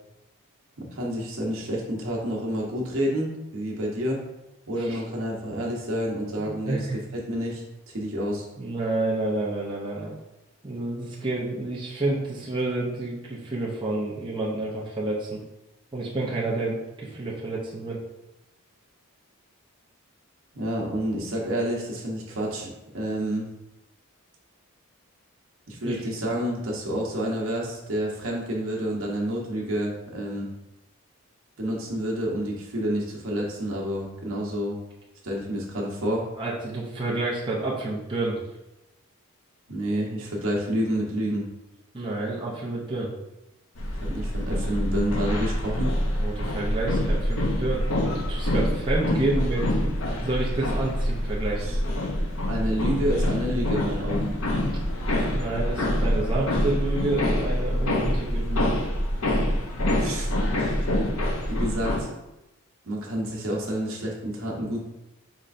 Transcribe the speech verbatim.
Man kann sich seine schlechten Taten auch immer gut reden, wie bei dir. Oder man kann einfach ehrlich sein und sagen, nee, es gefällt mir nicht, zieh dich aus. Nein, nein, nein, nein, nein, nein, nein. Das geht, ich finde, das würde die Gefühle von jemandem einfach verletzen. Und ich bin keiner, der Gefühle verletzen will. Ja, und ich sag ehrlich, das finde ich Quatsch. Ähm, ich will jetzt nicht sagen, dass du auch so einer wärst, der fremdgehen würde und dann eine Notlüge ähm, benutzen würde, um die Gefühle nicht zu verletzen, aber genauso stelle ich mir das gerade vor. Alter, du vergleichst gerade Apfel mit Birnen. Nee, ich vergleiche Lügen mit Lügen. Nein, Apfel mit Birnen. Ich habe nicht von Äpfel mit Birnen gerade gesprochen. Oh, du vergleichst Äpfel mit Birnen. Du tust gerade fremdgehen mit, soll ich das anziehen, vergleichst. Eine Lüge ist eine Lüge. Nein, das ist eine sanfte Lüge und eine unmutige Lüge. Wie gesagt, man kann sich auch seine schlechten Taten gut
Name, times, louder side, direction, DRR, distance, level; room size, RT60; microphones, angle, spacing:
voice 1, 0.8-4.2 4.7-8.5 20.5-23.5 25.7-30.5 31.6-34.8 35.2-36.3 39.7-41.5 44.0-46.0 51.6-51.8 52.5-54.3 60.0-60.3 61.5-62.1 62.8-64.8, equal, 70° right, -2 dB, 1.0 m, -29 dB
voice 2, 6.4-7.0 8.6-10.2 10.6-15.4 15.9-18.0 25.8-26.0 36.4-38.4 41.9-43.1 46.1-49.7 50.2-51.7 55.3-58.7, right 2 dB, 20° right, -6 dB, 0.6 m, -29 dB
sound 1, 43.8-62.0, left 1 dB, 70° left, 0.6 m, -26 dB
5.1 x 3.2 x 2.6 m, 0.95 s
head